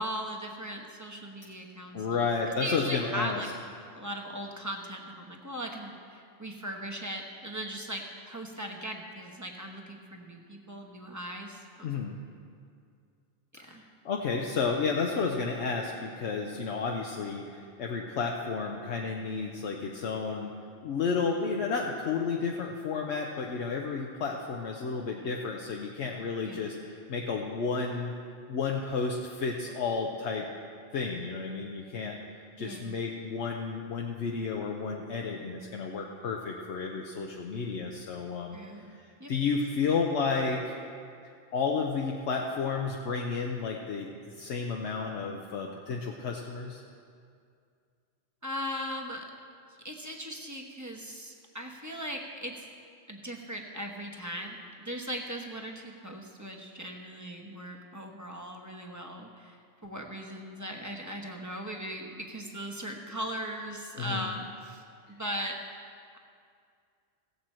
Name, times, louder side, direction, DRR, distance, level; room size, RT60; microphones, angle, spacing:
voice 1, 0.0-2.1 2.6-3.5 3.9-11.9 13.7-13.8 26.4-26.6 32.6-33.0 38.5-38.9 39.2-39.3 48.4-49.3 49.8-52.7 53.1-64.8 65.1-65.6, equal, 15° right, 1 dB, 1.0 m, -38 dB
voice 2, 1.9-3.4 11.8-12.2 13.6-20.5 20.8-28.1 28.5-30.4 30.9-32.2 32.6-39.0 39.3-40.8 41.5-46.8 64.0-64.3, left 5 dB, 80° left, 0 dB, 1.0 m, -32 dB
17.5 x 7.7 x 4.4 m, 2.3 s
omnidirectional pair, 1.2 m